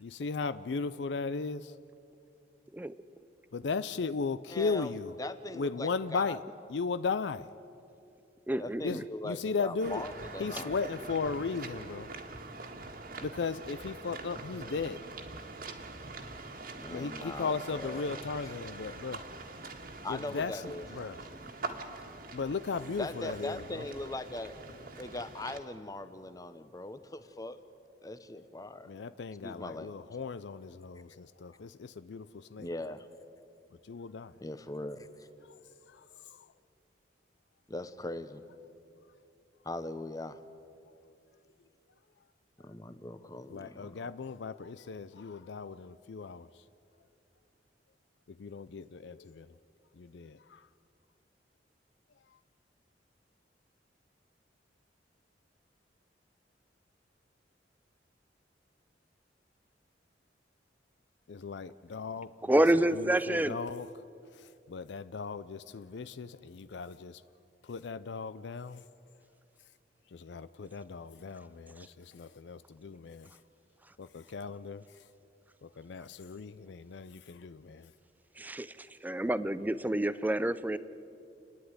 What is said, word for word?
You see how beautiful that is? But that shit will kill Damn, you. With like one bite, you will die. Mm-hmm. You like see that dude? He's sweating for a reason, bro. Because if he fucked up, he's dead. He, he call himself the real Tarzan, but bro, I know that's what that is. Bro. But look how beautiful that, that, that, that is. That thing look like a, it got island marbling on it, bro. What the fuck? That shit fire. Man, that thing Excuse got like little horns on his nose and stuff. It's it's a beautiful snake. Yeah. But you will die. Yeah, for real. That's crazy. Hallelujah. Oh, my girl called like a Gaboon Viper, it says you will die within a few hours. If you don't get the antivenom, you're dead. It's like dog. Quarters in session. Dog, but that dog just too vicious, and you gotta just put that dog down. Just gotta put that dog down, man. It's just nothing else to do, man. Fuck a calendar, fuck a Natsuri. It ain't nothing you can do, man. Hey, I'm about to get some of your flat earth friends.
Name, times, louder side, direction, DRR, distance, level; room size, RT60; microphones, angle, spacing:
voice 1, 0.0-1.8 3.5-5.2 5.5-6.4 6.7-7.5 8.8-10.0 10.4-12.1 13.2-15.0 16.9-19.2 20.1-21.2 22.3-23.8 28.9-32.7 33.8-34.3 35.5-35.6 35.9-36.5 43.5-46.5 48.4-49.5 50.0-50.7 61.3-62.6 62.9-63.9 64.3-67.2 67.6-68.8 70.1-73.3 74.0-74.8 75.6-77.9, left 4 dB, 75° left, 14 dB, 0.5 m, -37 dB
voice 2, 4.5-4.9 5.2-6.4 8.6-10.8 16.8-18.2 20.0-20.9 21.4-21.8 23.0-24.5 25.0-27.6 28.0-28.9 29.4-29.9 32.6-33.1 34.4-35.3 37.7-38.4 39.6-40.4 42.6-44.1, left 2 dB, 20° left, 11 dB, 0.8 m, -40 dB
voice 3, 8.5-9.0 62.4-63.6 78.4-80.8, right 1 dB, 10° right, 15 dB, 0.5 m, -28 dB
sound 1, 9.8-25.6, right 3 dB, 55° right, 1.7 m, -44 dB
29.0 x 10.5 x 9.6 m, 2.6 s
head